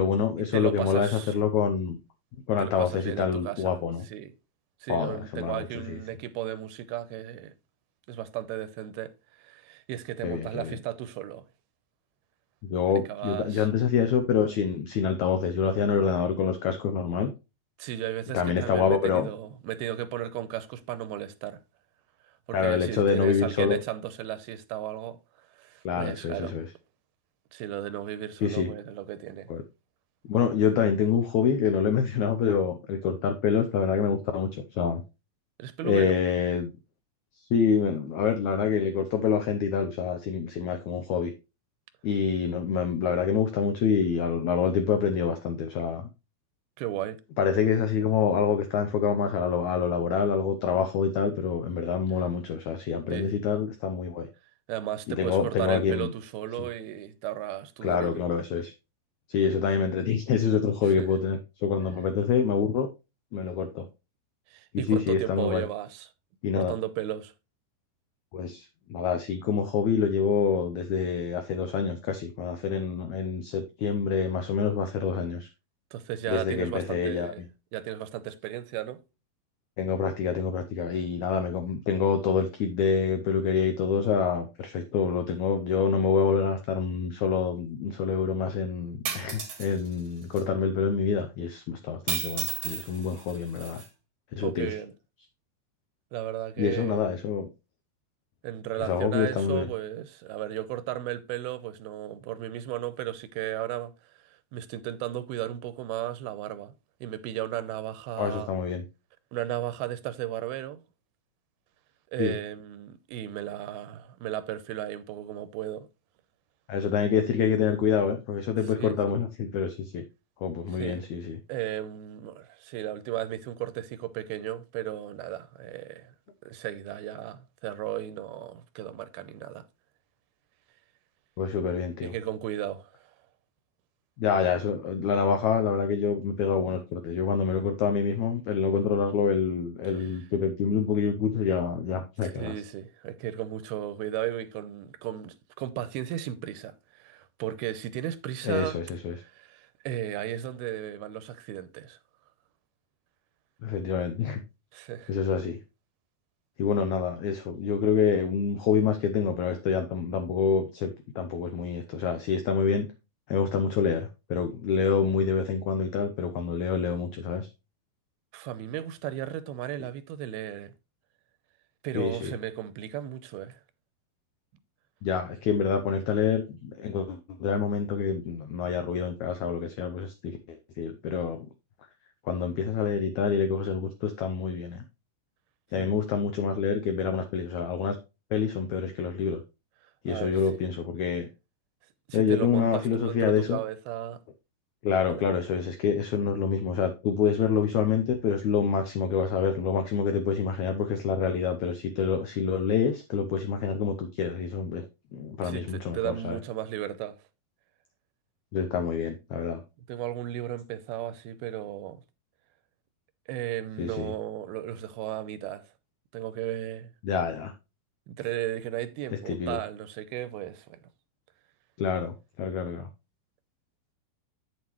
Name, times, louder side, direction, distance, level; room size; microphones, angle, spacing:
voice 1, 0.0-2.0 2.5-4.0 4.9-6.0 10.2-10.8 12.6-17.3 18.3-19.3 22.5-23.8 25.8-26.7 28.4-28.7 29.5-29.6 30.3-35.0 35.8-36.7 37.5-41.3 42.0-46.1 47.4-54.3 55.1-56.1 56.6-56.7 57.8-58.7 59.3-62.9 63.3-63.9 64.7-65.6 66.4-66.7 68.3-75.5 76.3-77.3 79.8-93.8 94.3-94.7 96.6-97.5 98.8-99.7 108.2-108.8 112.2-112.4 116.7-120.0 120.4-121.4 131.4-132.1 134.2-142.5 148.4-149.1 153.6-154.4 155.1-155.6 156.6-162.9 163.3-167.5 171.9-172.3 175.0-181.5 182.2-184.8 185.7-188.0 188.3-189.4 190.0-191.3 192.1-193.6 194.8-204.8 205.1-206.4 208.5-209.6 213.8-214.1 217.0-217.5 219.3-219.6 221.8-222.9, left 6 dB, 85° left, 1.6 m, -27 dB
voice 2, 0.5-1.3 2.6-3.6 4.1-4.3 4.8-7.5 8.1-9.1 9.4-11.4 13.1-13.7 17.8-21.6 22.5-25.2 25.6-26.5 27.5-29.5 35.6-36.2 46.8-47.2 53.1-53.4 54.7-58.2 61.0-61.1 64.5-66.1 66.6-67.3 75.9-77.4 77.7-79.0 94.4-94.9 96.1-97.0 98.4-103.9 104.3-106.7 107.0-108.5 109.3-110.8 112.1-115.9 118.8-119.0 120.8-121.0 121.5-126.1 126.4-129.6 132.0-133.1 140.0-140.2 142.2-148.8 149.2-152.0 154.7-155.1 168.3-170.7 171.8-173.6 185.8-185.9 190.1-190.6 192.1-194.2 195.1-195.2 205.4-207.2 209.9-212.0 213.3-215.6 216.1-216.9 218.1-220.8, right 12 dB, 85° right, 2.7 m, -35 dB
sound 1, 89.0-89.7 90.4-90.5 92.1-93.9, right 7 dB, 55° right, 1.5 m, -33 dB
8.5 x 7.5 x 3.0 m
omnidirectional pair, 4.3 m